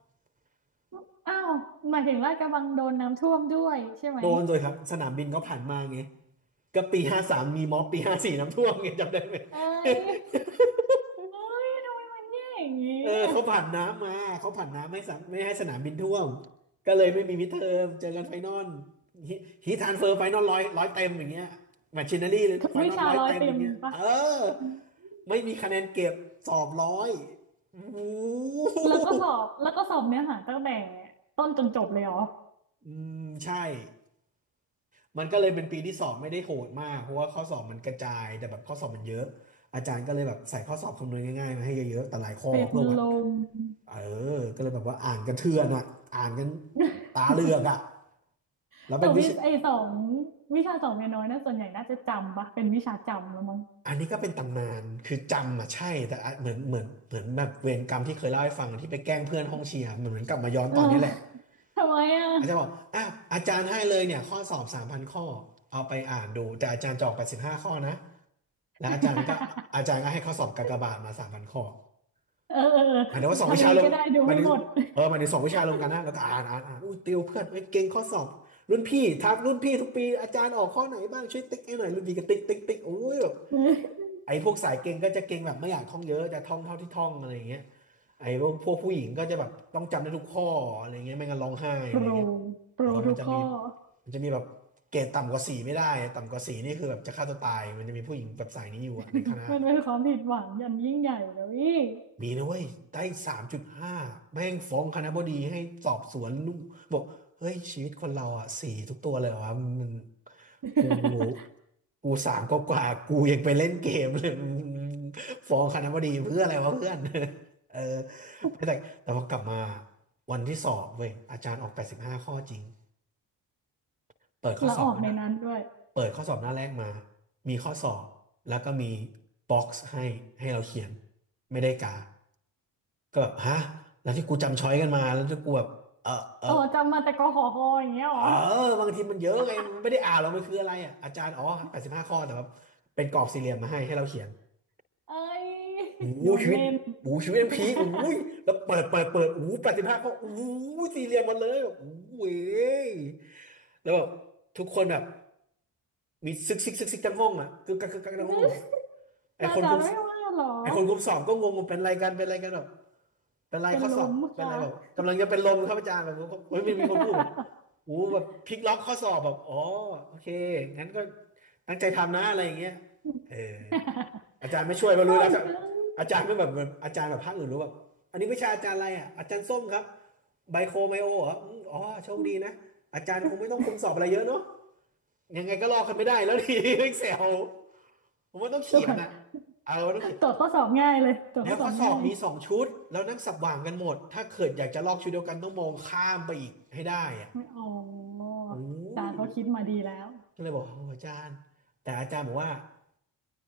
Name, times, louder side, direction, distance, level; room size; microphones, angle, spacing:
voice 1, 0.9-4.4 9.5-10.2 11.3-13.4 22.7-24.0 24.6-24.8 25.1-25.3 28.8-31.1 31.4-32.3 42.5-43.7 46.8-47.5 48.7-53.6 60.7-61.2 61.8-62.5 68.9-69.5 70.6-70.7 72.5-74.9 75.5-75.9 83.5-84.2 91.9-93.7 99.1-102.0 110.6-111.5 118.4-118.5 124.6-125.7 136.5-138.4 139.6-139.7 145.1-146.8 147.5-148.1 158.2-158.8 159.4-160.8 163.7-164.7 166.6-167.4 173.0-173.2 173.7-174.1 174.4-175.9 182.2-182.3 183.6-183.7 188.7-189.0 189.3-189.4 190.0-192.1 197.3-198.6 199.0-200.2, right 7 dB, 40° right, 2.2 m, -27 dB
voice 2, 4.2-6.1 6.7-11.3 13.0-16.5 16.9-18.9 19.1-21.6 21.9-24.6 25.3-27.4 27.7-29.2 32.8-33.9 35.1-39.3 39.7-43.0 43.9-46.6 47.1-47.9 48.9-49.3 53.8-61.1 62.4-65.4 65.7-68.0 68.8-69.4 69.7-71.7 73.1-74.0 74.3-74.6 75.0-83.4 84.3-87.6 88.2-92.2 92.9-93.5 94.1-94.5 94.9-99.6 102.2-110.1 110.4-110.6 110.8-111.4 112.0-117.4 117.7-119.8 120.3-122.7 124.4-124.9 126.0-127.0 127.4-128.1 128.5-129.1 129.5-131.0 131.5-132.1 133.1-135.7 136.0-136.6 138.1-142.5 143.0-144.3 146.0-146.7 147.0-154.2 154.6-155.1 156.2-158.5 159.4-159.8 160.6-162.7 163.5-164.1 164.4-167.2 167.9-171.1 171.7-172.8 173.3-173.7 174.4-175.5 176.0-177.8 178.1-179.9 180.5-182.6 182.9-184.5 185.3-187.5 188.3-189.1 189.7-190.1 191.4-197.3 198.5-199.3 200.4-201.4 201.9-202.6, right 2 dB, 15° right, 3.8 m, -29 dB
27.0 x 22.5 x 7.8 m
hypercardioid pair, 40°, 50 cm